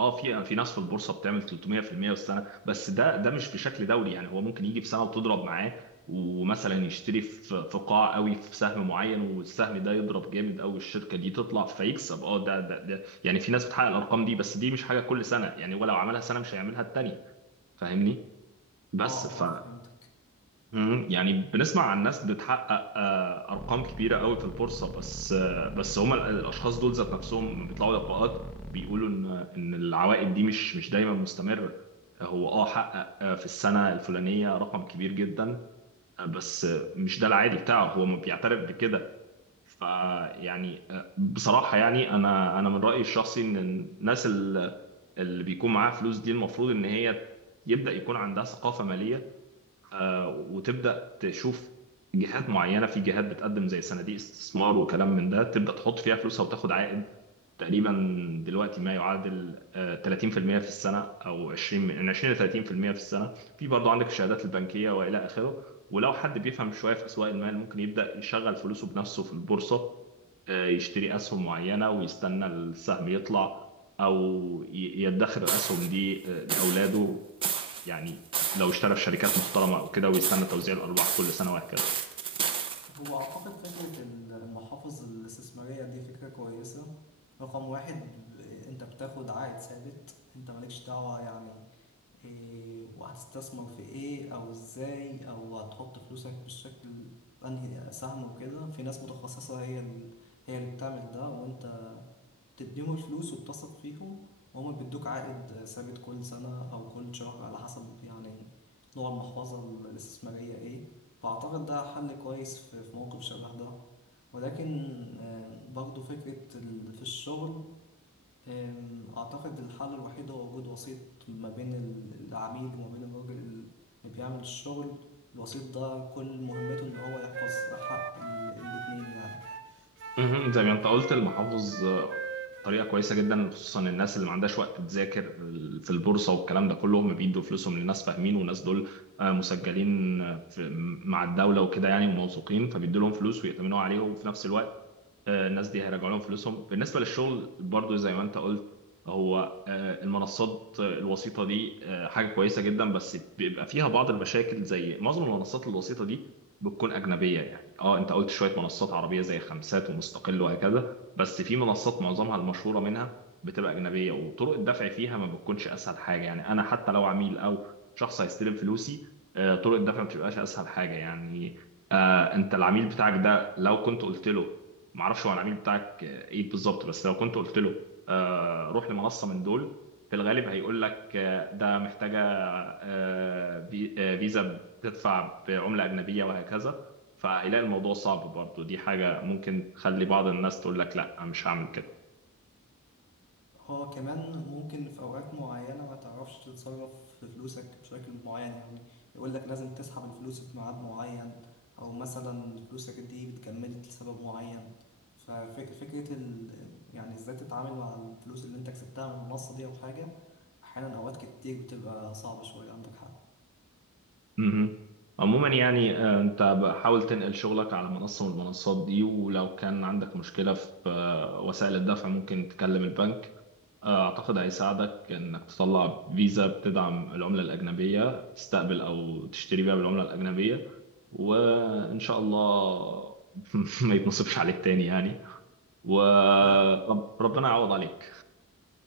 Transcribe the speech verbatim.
اه في في ناس في البورصه بتعمل ثلاثمية في المية في السنه، بس ده ده مش بشكل دوري. يعني هو ممكن يجي في سنه وتضرب معاه، ومثلا يشتري في في قاع قوي في سهم معين، والسهم ده يضرب جامد قوي، الشركه دي تطلع فيكسب. اه ده, ده ده يعني في ناس بتحقق الارقام دي، بس دي مش حاجه كل سنه يعني، ولو عملها سنه مش هيعملها التانيه. فاهمني؟ بس اه ف اه فهمتك. مم، يعني بنسمع عن ناس بتحقق آه، ارقام كبيره قوي في البورصه، بس آه، بس هم الاشخاص دول ذات نفسهم لما بيطلعوا لقاءات بيقولوا ان ان العوائد دي مش مش دايما مستمره. هو اه حقق آه، في السنه الفلانيه رقم كبير جدا، آه، بس آه، مش ده العادي بتاعه، هو ما بيعترف بكده. فيعني آه، بصراحه يعني انا انا من رايي الشخصي ان الناس اللي اللي بيكون معاها فلوس دي المفروض ان هي يبدا يكون عندها ثقافه ماليه، آه، وتبدا تشوف جهات معينه، في جهات بتقدم زي صناديق استثمار وكلام من ده، تبدا تحط فيها فلوسها وتاخد عائد تقريبا دلوقتي ما يعادل آه، ثلاثين في المية في السنه، او عشرين من عشرين ل ثلاثين في المية في السنه. في برضه عندك الشهادات البنكيه والى اخره. ولو حد بيفهم شويه في اسواق المال ممكن يبدا يشغل فلوسه بنفسه في البورصه، آه، يشتري اسهم معينه ويستنى السهم يطلع، او ي- يدخر الاسهم دي آه، لاولاده. يعني لو اشترى في شركات محترمه او كده، ويستنى توزيع الارباح كل سنه وهكذا. هو أعتقد فكرة المحافظ الاستثمارية دي فكرة كويسة. رقم واحد، أنت بتاخد عائد ثابت، أنت مالكش دعوة يعني إيه وهتستثمر في إيه أو إزاي، أو هتحط فلوسك بالشكل أنهي سهم وكده. في ناس متخصصة هي ال- هي اللي بتعمل ده، وأنت تديهم الفلوس وتثق فيهم، وهم بيدوك عائد ثابت كل سنة أو كل شهر على حسب يعني نوع المحفظة الاستثمارية إيه. فأعتقد ده حل كويس في في موقف شبه ده. ولكن آم، برضو فكرة ال- في الشغل، آم، أعتقد الحل الوحيد هو وجود وسيط ما بين ال- العميل وما بين الراجل اللي بيعمل الشغل. الوسيط ده كل مهمته إن هو يحفظ حق ال- الاتنين يعني. مهم. زي ما انت قلت المحافظ آه، طريقه كويسه جدا، خصوصا الناس اللي ما عندهاش وقت تذاكر في البورصه والكلام ده كله. هم بيدوا فلوسهم لناس فاهمين، والناس دول آه، مسجلين آه، في مع الدوله وكده يعني، وموثوقين، فبيدوا لهم فلوس ويأتمنوا عليهم. وفي نفس الوقت آه، الناس دي هيرجعوا لهم فلوسهم. بالنسبه للشغل برضو زي ما انت قلت، هو آه، المنصات آه، الوسيطه دي آه، حاجه كويسه جدا، بس بيبقى فيها بعض المشاكل. زي معظم المنصات الوسيطه دي بتكون اجنبيه. يعني اه انت قلت شويه منصات عربيه زي خمسات ومستقل وهكذا، بس في منصات معظمها المشهوره منها بتبقى اجنبيه، وطرق الدفع فيها ما بتكونش اسهل حاجه. يعني انا حتى لو عميل او شخص هيستلم فلوسي، آه، طرق الدفع ما بتبقاش اسهل حاجه. يعني آه، انت العميل بتاعك ده لو كنت قلت له، ما اعرفش هو العميل بتاعك آه، ايه بالظبط، بس لو كنت قلت له آه، روح لمنصه من دول، في الغالب هيقول لك آه، ده محتاجه آه، في- آه، فيزا بتدفع بعمله اجنبيه وهكذا. فهيلاقي الموضوع صعب برضه. دي حاجه ممكن تخلي بعض الناس تقول لك لا، أنا مش هعمل كده. هو كمان ممكن في أوقات معينة ما تعرفش تتصرف في فلوسك بشكل معين يعني. يقول لك لازم تسحب الفلوس في ميعاد معين، أو مثلا فلوسك دي اتجمدت لسبب معين. ففكرة ال... يعني ازاي تتعامل مع الفلوس اللي انت كسبتها من المنصة دي أو حاجة، أحيانا أوقات كتير بتبقى صعبة شوية. عندك حق. مهم. عموما يعني آه، انت بحاول تنقل شغلك على منصة من المنصات دي، ولو كان عندك مشكلة في آه، وسائل الدفع ممكن تكلم البنك. آه، اعتقد هيساعدك انك تطلع فيزا بتدعم العملة الأجنبية، تستقبل او تشتري بيها بالعملة الأجنبية، وان شاء الله ما يتنصبش عليك تاني يعني، وربنا يعوض عليك.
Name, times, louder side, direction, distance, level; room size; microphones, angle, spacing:
voice 1, 0.0-5.8 6.1-17.2 17.8-18.2 18.9-19.6 20.7-28.4 28.7-31.7 32.2-35.6 36.2-39.1 39.8-44.8 45.2-47.2 47.7-49.2 49.9-51.6 52.1-57.0 57.6-65.6 65.9-69.9 70.5-73.6 74.0-77.2 77.9-78.2 78.5-81.8 130.2-132.2 132.6-144.7 145.3-148.6 149.1-156.2 156.6-163.1 163.4-169.0 169.3-171.5 171.9-174.5 174.9-177.8 178.1-179.7 180.1-186.8 187.2-191.9 214.4-214.7 215.2-223.2 223.8-230.6 231.1-235.4 235.8-238.2, right 4 dB, 85° right, 0.7 m, -28 dB
voice 2, 19.0-19.9 82.9-86.9 87.4-90.0 90.3-91.6 92.1-97.1 97.4-102.1 102.6-108.5 108.9-110.9 111.2-113.8 114.3-117.7 118.4-123.7 124.0-125.0 125.3-129.5 193.5-201.5 201.8-204.7 205.3-210.2 210.6-213.1 236.4-236.7, left 2 dB, 70° left, 1.9 m, -40 dB
sound 1, 23.6-29.0, equal, 5° left, 1.0 m, -40 dB
sound 2, 75.5-75.9 76.5-77.0 77.4-78.8 79.2-79.9 80.1-80.6 81.0-84.0, right 8 dB, 25° right, 0.7 m, -31 dB
Wind instrument woodwind instrument, 126.5-129.7 130.0-133.4, right 4 dB, 55° right, 1.0 m, -38 dB
19.0 x 8.0 x 5.7 m
head